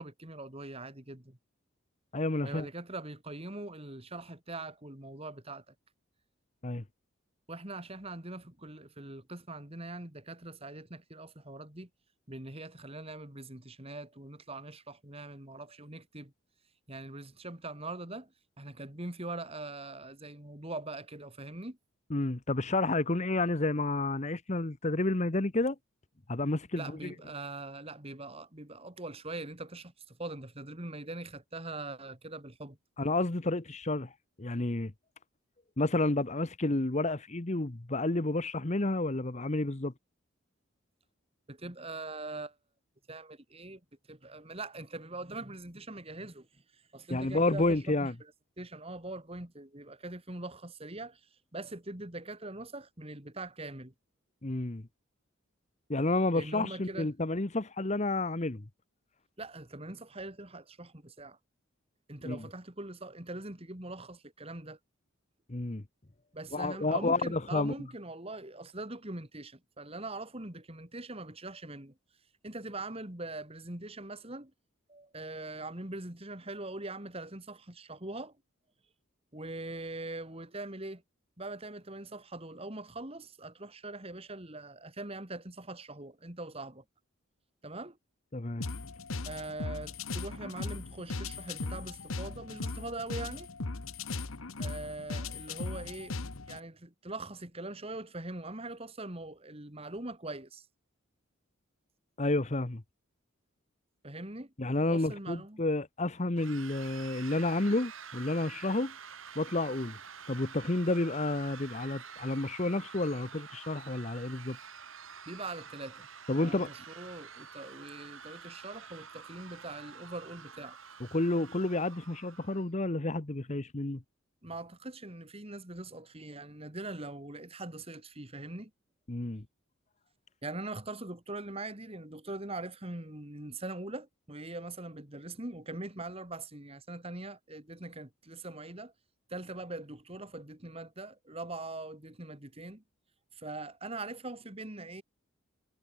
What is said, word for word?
بالكيمياء العضوية عادي جدا. ايوه ما انا هيبقى فاهم. دكاترة بيقيموا الشرح بتاعك والموضوع بتاعتك. ايوه. واحنا عشان احنا عندنا في الكل في القسم عندنا يعني الدكاترة ساعدتنا كتير قوي في الحوارات دي، بان هي تخلينا نعمل برزنتيشنات ونطلع نشرح ونعمل معرفش إيه ونكتب. يعني البرزنتيشن بتاع النهارده ده احنا كاتبين فيه ورقة زي موضوع بقى كده، وفاهمني. امم طب الشرح هيكون ايه يعني زي ما ناقشنا التدريب الميداني كده؟ هبقى ماسك لا البورد. بيبقى لا بيبقى بيبقى اطول شويه، ان انت بتشرح باستفاضه. انت في التدريب الميداني خدتها كده بالحب. انا قصدي طريقة الشرح يعني، مثلا ببقى ماسك الورقة في ايدي وبقلب وبشرح منها، ولا ببقى عامل ايه بالظبط؟ بتبقى بتعمل ايه؟ بتبقى ما لا انت بيبقى قدامك برزنتيشن مجهزه. اصل انت يعني كده كده باوربوينت هتشرح مش يعني. برزنتيشن، اه باوربوينت بيبقى كاتب فيه ملخص سريع. بس بتدي الدكاتره نسخ من البتاع كامل. امم يعني انا ما لان هم بشرحش من ال كده. ثمانين صفحة اللي انا عاملهم. لا ال ثمانين صفحه هي تلحق تشرحهم بساعه. انت لو امم فتحت كل صف انت لازم تجيب ملخص للكلام ده. امم بس انا اه واقعد ممكن اه افهمه. ممكن والله اصل ده دوكيومنتيشن، فاللي انا اعرفه ان الدوكيومنتيشن ما بتشرحش منه. انت تبقى عامل برزنتيشن مثلا، آه عاملين برزنتيشن حلو، اقول يا عم ثلاثين صفحه تشرحوها و... وتعمل ايه بقى؟ ما تعمل ثمانين صفحه دول، اول ما تخلص هتروح شارح يا باشا ال- هتعمل يا عم ثلاثين صفحه تشرحوها انت وصاحبك. تمام. تمام. آه تروح يا معلم تخش تشرح البتاع باستفاضه، مش باستفاضه قوي يعني. آه اللي هو ايه، يعني ت- تلخص الكلام شويه وتفهمه. اهم حاجه توصل المو... المعلومه كويس. ايوه فاهمه. فاهمني. يعني انا توصل المفروض المعلومه. افهم ال- اللي انا عامله واللي انا هشرحه واطلع اقوله. طب والتقييم ده بيبقى بيبقى على على المشروع نفسه، ولا على طريقة الشرح، ولا على ايه بالظبط؟ بيبقى على الثلاثه. طب وانت على بقى، المشروع وط- وطريقه الشرح والتقييم بتاع الاوفر اول بتاعه. وكله كله بيعدي في مشروع التخرج ده، ولا في حد بيخيش منه؟ ما اعتقدش ان في ناس بتسقط فيه، يعني نادرا لو لقيت حد سقط فيه، فاهمني. امم يعني انا اخترت الدكتوره اللي معايا دي لان الدكتوره دي انا عارفها من من سنه اولى، وهي مثلا بتدرسني وكملت معايا الاربع سنين. يعني سنه تانية ادتني كانت لسه معيده، تالتة بقى بقت دكتوره فادتني ماده، رابعه ادتني مادتين. فانا عارفها وفي بينا ايه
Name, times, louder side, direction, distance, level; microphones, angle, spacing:
voice 1, 0.0-1.4 2.4-5.7 7.5-11.9 12.3-16.3 16.9-21.8 26.7-32.8 41.5-42.5 43.1-43.8 44.1-46.5 46.9-48.1 48.6-51.2 51.5-53.9 56.3-57.1 59.4-61.4 62.1-64.8 66.3-71.9 72.4-74.5 74.9-78.3 79.3-81.0 81.4-86.8 87.6-88.0 89.3-93.5 94.6-96.1 96.5-100.7 104.0-104.5 104.9-105.6 115.3-116.1 116.3-120.8 124.4-128.7 130.4-138.9 139.3-142.8 143.3-145.0, right 2 dB, 30° right, 2.7 m, -42 dB
voice 2, 2.1-2.7 6.6-6.8 22.1-25.8 26.3-27.1 33.0-34.1 34.4-34.9 35.8-39.9 47.1-48.1 54.4-54.8 55.9-58.6 62.2-62.5 65.5-65.8 66.5-67.7 88.3-88.6 102.2-102.8 104.6-108.9 109.3-110.0 110.3-114.6 116.3-116.7 121.1-124.0 129.1-129.4, left 2 dB, 35° left, 1.0 m, -30 dB
sound 1, 88.6-96.6, left 3 dB, 80° left, 1.3 m, -38 dB
sound 2, 106.4-122.7, right 6 dB, 75° right, 3.7 m, -48 dB
head